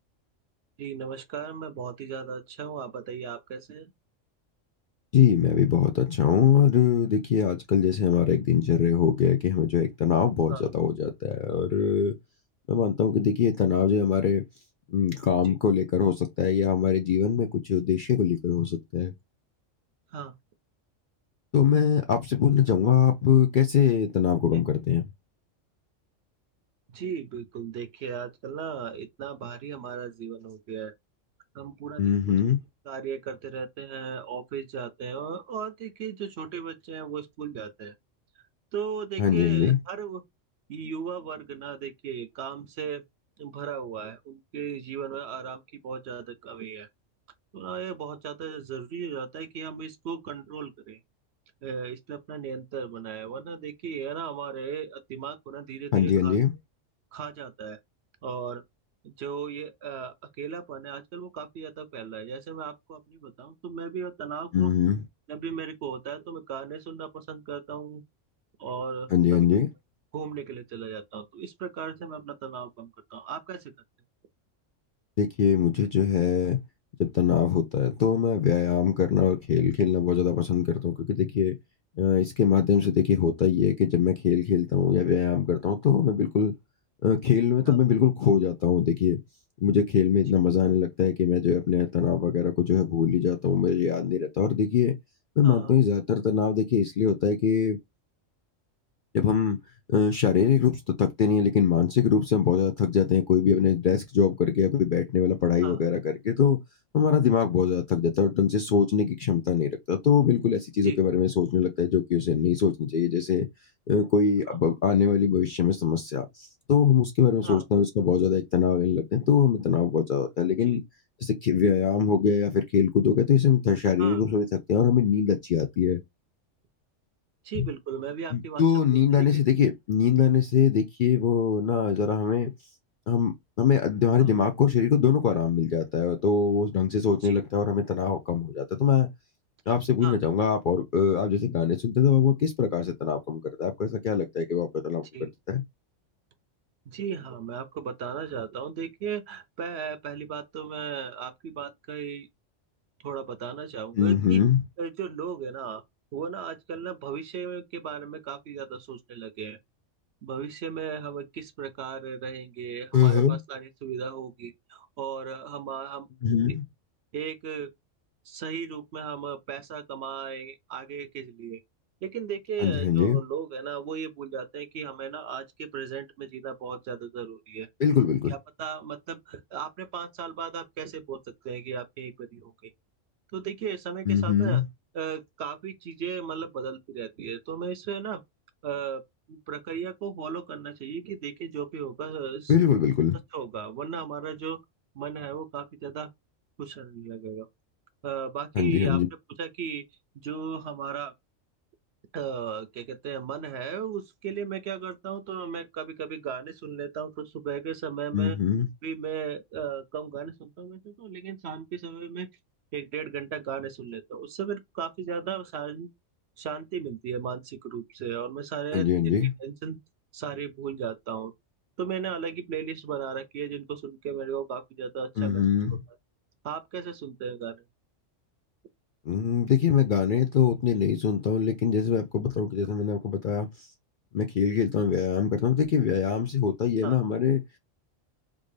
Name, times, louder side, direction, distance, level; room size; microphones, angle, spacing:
voice 1, 0.8-3.9 10.5-10.6 15.4-15.6 20.1-20.3 26.9-30.9 31.5-32.3 32.9-37.9 38.7-40.2 40.7-43.0 43.4-46.9 47.5-51.0 51.6-56.4 57.1-57.8 58.2-58.6 59.0-64.7 65.3-68.0 68.6-69.5 70.1-73.7 87.7-87.8 95.4-95.7 105.6-105.8 110.8-111.0 114.5-114.6 117.4-117.6 120.7-120.8 124.0-124.2 127.4-128.6 128.9-129.4 134.2-134.3 137.2-137.4 140.0-140.2 145.1-145.3 146.9-152.3 153.0-154.4 154.8-155.8 156.1-159.6 160.2-166.1 166.4-166.5 167.1-167.7 168.3-171.6 172.0-177.7 178.3-181.2 181.4-182.7 183.3-184.6 184.9-188.2 188.6-189.0 189.3-192.5 193.3-194.6 195.0-196.1 196.6-197.5 198.0-199.0 199.4-199.8 200.2-201.1 202.1-208.4 208.8-212.3 212.7-215.9 216.4-219.8 220.1-221.3 221.8-225.4 226.4-227.6 236.8-237.0, right 7 dB, 65° right, 0.8 m, -36 dB
voice 2, 5.1-12.2 12.7-14.4 14.9-19.1 21.5-25.1 32.0-32.6 39.2-39.8 55.9-56.5 64.5-65.0 69.1-69.7 75.2-76.6 77.0-81.6 82.0-86.5 87.0-89.2 89.6-95.0 95.4-97.8 99.1-99.6 99.9-106.6 106.9-113.5 113.9-120.8 121.2-126.0 127.5-127.7 128.3-132.5 133.1-133.3 133.6-139.1 139.7-145.6 153.9-154.6 162.9-163.4 166.2-166.6 172.6-173.2 177.8-178.3 184.1-184.7 192.5-193.2 198.6-199.1 208.1-208.7 218.7-219.3 225.2-225.8 229.1-233.7 234.1-237.4, left 8 dB, 60° left, 0.5 m, -23 dB
3.5 x 2.5 x 3.2 m
omnidirectional pair, 1.3 m